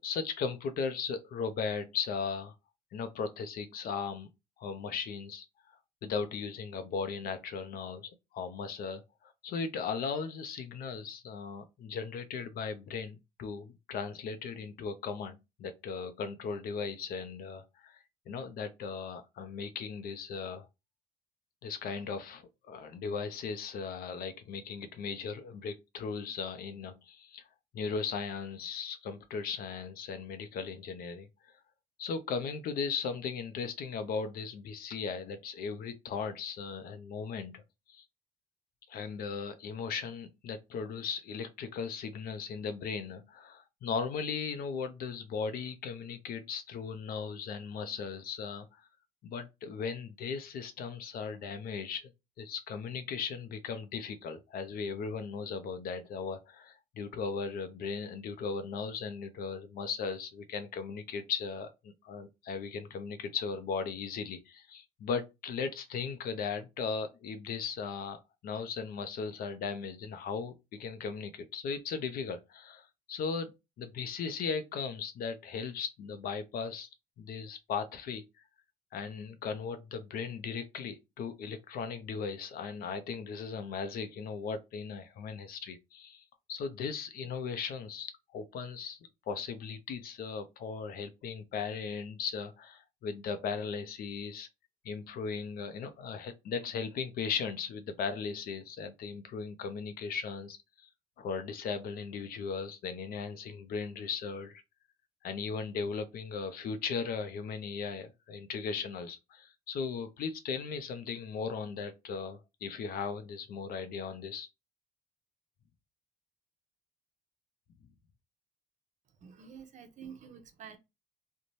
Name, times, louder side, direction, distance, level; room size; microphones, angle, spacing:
voice 1, 0.0-2.5 2.9-4.3 4.6-5.5 6.0-9.0 9.4-20.7 21.6-27.4 27.7-31.3 32.0-37.6 37.9-38.0 38.9-48.7 49.2-52.1 52.4-76.9 77.2-78.2 78.9-89.0 89.3-94.5 94.8-100.9 101.2-104.6 105.2-114.5, left 5 dB, 60° left, 0.5 m, -37 dB
voice 2, 119.2-120.8, right 7 dB, 45° right, 0.6 m, -48 dB
2.5 x 2.2 x 3.0 m
cardioid pair, 110°, 17 cm